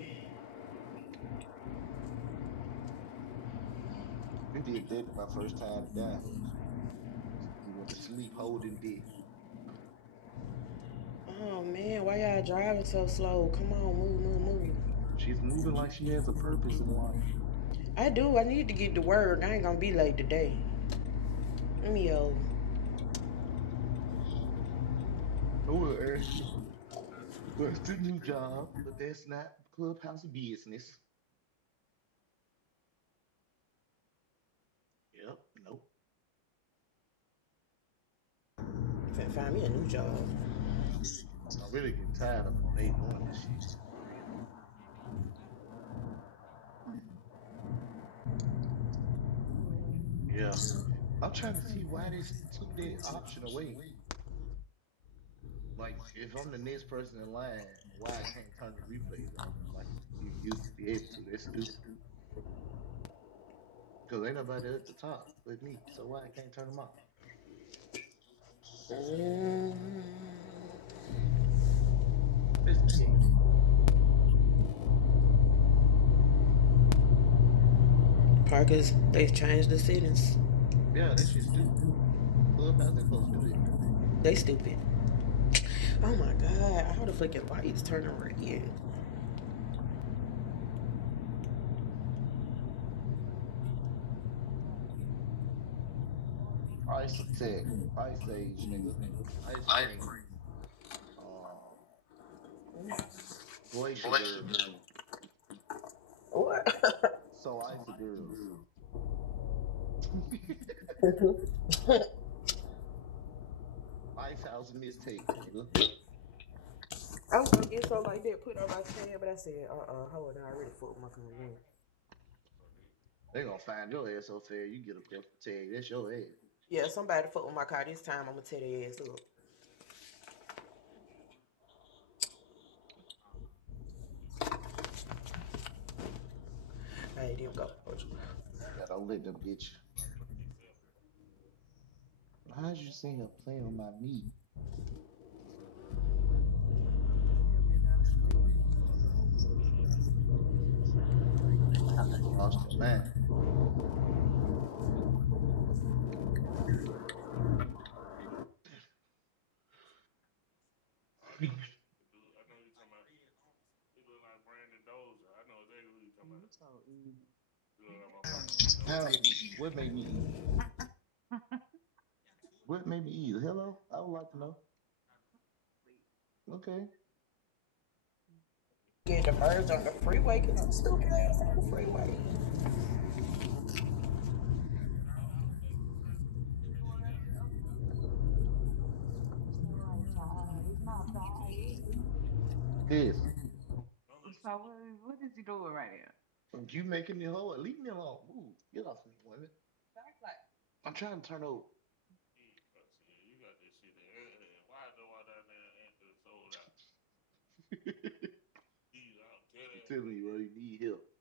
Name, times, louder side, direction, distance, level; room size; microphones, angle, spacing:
voice 1, 0.0-5.0 5.3-8.7 9.0-27.9 28.8-28.9 38.6-41.7 42.0-53.9 54.3-54.5 55.4-55.8 56.4-56.5 58.0-58.4 58.8-60.7 61.5-64.1 65.8-66.0 67.3-68.1 68.4-101.8 102.1-104.8 105.1-105.2 105.5-107.8 108.2-110.5 111.0-114.5 115.3-115.5 115.7-121.6 126.7-129.2 129.9-131.3 131.9-132.7 133.3-138.8 140.0-140.5 143.6-143.8 144.2-144.3 144.6-158.5 168.2-170.9 179.1-193.3 193.6-193.8, left 8 dB, 60° left, 1.1 m, -31 dB
voice 2, 4.5-6.4 7.6-9.0 9.7-9.8 14.4-14.5 14.8-17.2 24.1-24.3 25.7-26.5 27.6-31.0 35.1-35.8 41.6-43.6 43.9-44.3 46.9-47.1 49.2-50.0 50.3-50.7 51.2-53.8 55.8-59.9 60.2-61.7 64.1-66.9 72.7-73.1 80.9-81.7 82.6-83.5 94.6-94.8 96.4-96.6 96.9-97.6 98.0-99.0 99.4-100.0 101.2-101.8 103.7-104.4 107.4-108.5 110.0-111.0 114.2-115.7 123.3-126.3 137.4-137.5 138.2-138.3 138.6-139.8 142.5-144.3 146.2-146.4 147.2-148.5 151.4-151.5 152.1-153.1 156.4-156.6 158.6-158.9 159.7-160.0 161.2-161.8 166.2-167.2 167.9-168.6 168.9-169.2 169.6-170.3 171.3-171.6 172.7-174.5 175.9-176.0 176.5-176.9 178.3-178.4 186.8-187.7 189.3-191.8 192.9-193.3 194.2-196.1 196.5-199.5 200.0-200.4 200.8-201.6 206.5-206.9 207.8-208.3 209.9-211.0, right 9 dB, 70° right, 0.9 m, -41 dB
voice 3, 44.8-45.1 45.4-45.5 67.7-68.4 68.9-69.0 96.5-96.6 121.3-121.5 122.6-122.9 131.1-131.2 133.2-133.4 140.0-140.1 140.6-140.7 148.8-149.0 149.6-149.9 154.9-155.0 158.3-158.4 161.2-161.4 162.1-163.3 164.1-166.4 167.8-168.4 172.5-172.7 181.8-181.9 185.2-185.7 186.1-186.2 186.9-187.2 194.1-194.4 202.4-206.6 208.9-209.9, left 6 dB, 90° left, 2.2 m, -60 dB
15.5 x 7.2 x 4.2 m
omnidirectional pair, 2.1 m